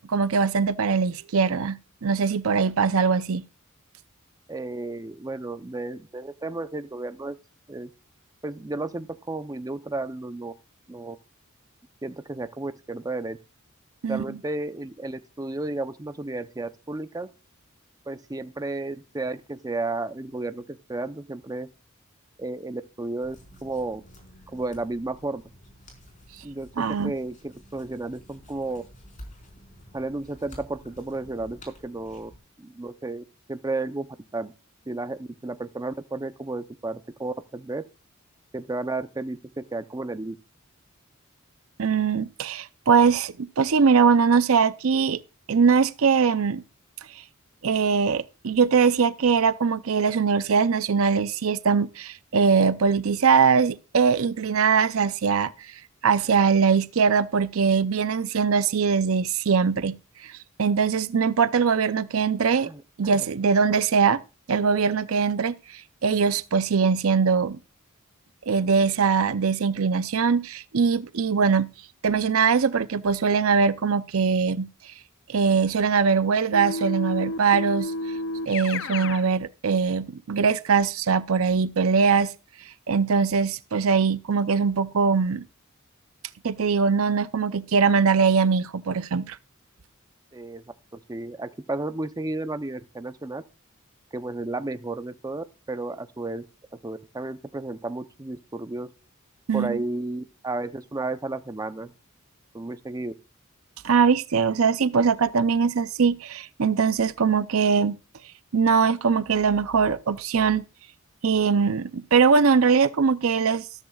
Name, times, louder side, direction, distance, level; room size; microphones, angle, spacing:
voice 1, 0.1-3.5 14.0-14.4 26.8-27.1 41.8-45.2 45.5-46.6 47.6-55.5 56.0-60.0 60.2-60.3 60.6-62.7 63.0-64.2 64.5-67.6 68.5-71.7 72.0-74.7 75.3-77.9 78.5-82.3 82.9-85.4 86.4-89.4 99.5-99.8 103.8-108.0 108.5-110.6 111.2-113.7, right 5 dB, 70° right, 0.6 m, -22 dB
voice 2, 4.5-7.4 7.7-7.9 8.4-10.5 10.9-11.2 12.0-13.4 14.1-17.3 18.1-21.7 22.4-23.4 23.6-24.0 24.5-25.4 26.4-28.8 29.9-32.3 32.6-34.1 34.3-34.5 34.9-37.9 38.5-40.4 62.6-63.3 90.3-90.6 90.9-93.4 94.1-96.5 96.8-98.9 99.5-101.9 102.5-103.1, right 2 dB, 15° right, 0.6 m, -33 dB
sound 1, 23.2-32.4, equal, 35° left, 4.6 m, -50 dB
Keyboard (musical), 76.5-79.3, left 2 dB, 60° left, 0.6 m, -31 dB
13.5 x 13.5 x 2.3 m
head